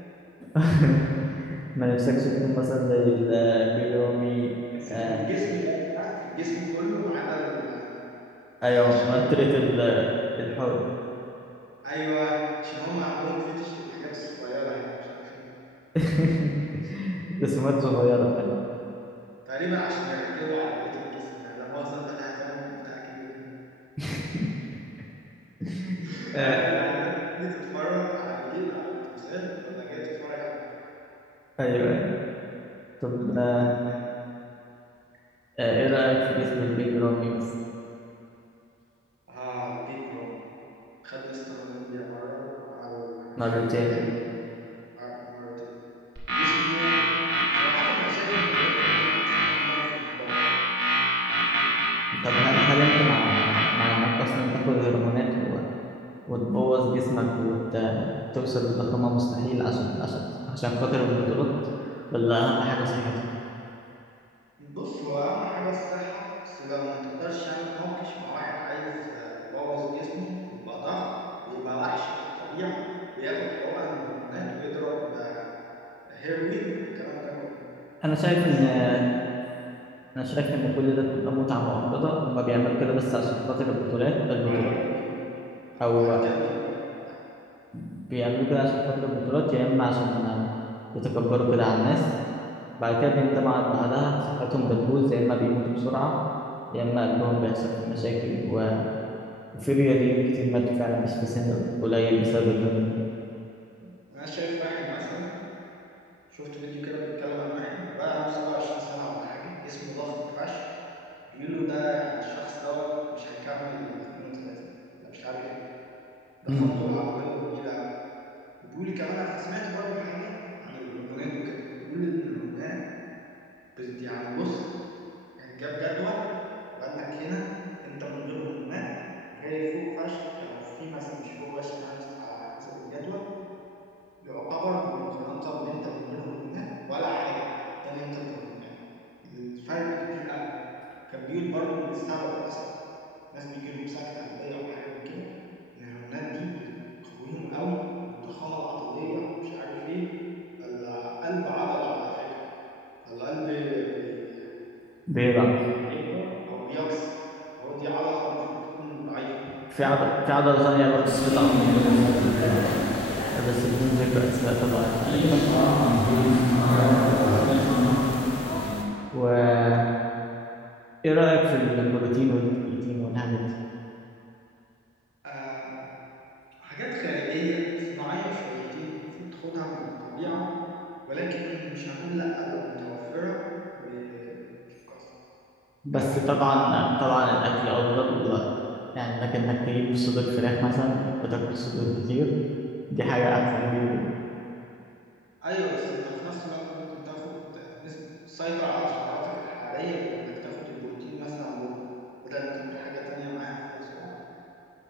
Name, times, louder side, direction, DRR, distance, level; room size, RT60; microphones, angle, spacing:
voice 1, 0.5-4.5 4.9-5.2 8.6-10.1 10.4-10.8 15.9-18.5 24.0-24.5 25.6-26.6 31.6-32.1 33.0-33.8 35.6-37.4 43.4-43.9 52.2-55.6 56.3-58.1 58.3-61.5 62.1-63.2 78.0-79.0 80.1-84.7 85.8-86.2 87.7-90.5 90.9-92.0 92.8-96.2 96.7-98.9 99.5-103.0 116.5-116.7 155.1-155.5 159.7-162.6 163.3-165.4 166.7-167.1 169.1-169.9 171.0-173.4 185.8-188.5 188.9-192.3 192.9-194.1, equal, ahead, -5 dB, 0.8 m, -24 dB
voice 2, 4.7-7.9 8.6-9.4 11.8-15.5 19.5-23.5 25.9-30.8 33.3-34.0 39.3-40.4 41.0-44.1 45.0-45.8 46.4-47.2 47.5-50.4 64.6-71.2 71.4-75.5 76.0-77.6 78.6-79.0 84.4-85.2 86.0-87.2 103.8-105.4 106.3-110.7 111.3-114.7 115.0-115.6 116.4-117.9 118.6-122.8 123.8-124.7 125.4-126.3 126.7-127.5 127.8-129.0 129.3-133.3 134.2-137.5 137.8-138.7 139.2-140.5 141.1-142.6 143.3-145.3 145.7-146.7 147.0-150.2 150.6-152.4 153.0-154.5 155.5-157.1 157.6-159.4 159.7-160.0 166.7-168.0 175.2-175.9 176.6-180.5 181.1-183.5 183.8-184.4 184.9-185.1 185.9-186.7 195.4-201.8 202.2-204.2, right 1 dB, 80° right, -5 dB, 1.7 m, -33 dB
sound 1, 46.2-47.9 48.3-49.5 50.3-51.9 52.3-53.9, right 1 dB, 55° right, 1.9 m, -24 dB
sound 2, 161.1-168.8, left 1 dB, 30° left, 0.6 m, -23 dB
10.5 x 6.5 x 3.5 m, 2.8 s
head